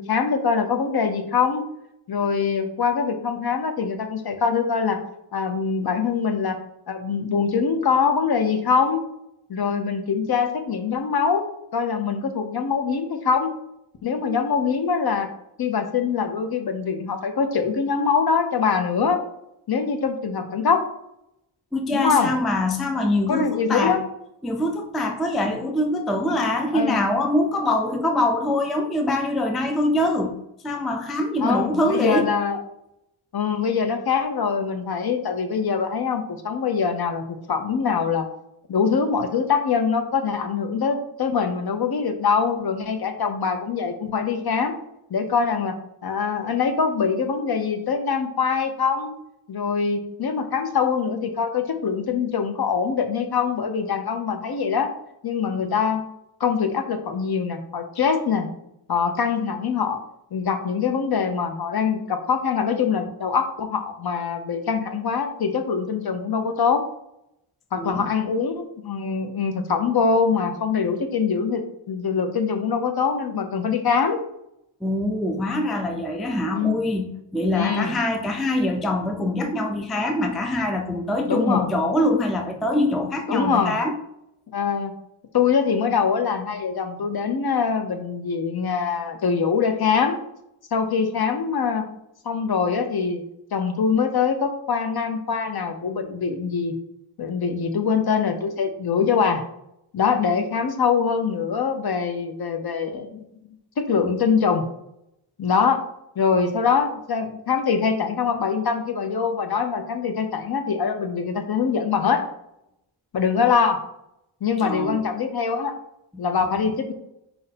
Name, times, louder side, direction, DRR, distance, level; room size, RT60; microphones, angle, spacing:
voice 1, 0.0-1.7 2.1-5.0 5.3-6.6 6.9-9.0 9.5-11.4 11.7-13.5 14.0-15.3 15.6-19.2 19.7-20.8 21.9-22.3 23.3-24.0 26.7-27.0 31.4-32.6 33.3-38.3 38.7-44.7 45.1-45.8 46.0-49.1 49.5-54.9 55.2-56.0 56.4-58.5 58.9-60.0 60.3-66.8 67.7-71.6 71.9-74.2 76.4-76.8 77.5-77.9 81.3-81.7 83.3-83.7 84.5-84.9 85.3-90.2 90.7-91.8 92.2-93.2 93.5-96.7 97.2-99.4 99.9-103.3 103.8-104.7 105.4-105.8 106.2-112.2 113.1-113.8 114.4-115.7 116.2-116.9, left 6 dB, 50° left, 7 dB, 0.6 m, -23 dB
voice 2, 21.7-24.0 24.4-30.4 30.6-32.3 67.8-68.1 74.8-83.9 114.6-115.0 116.4-116.7, left 1 dB, ahead, 4 dB, 0.3 m, -24 dB
4.4 x 2.6 x 4.0 m, 0.79 s
wide cardioid pair, 100°, 48 cm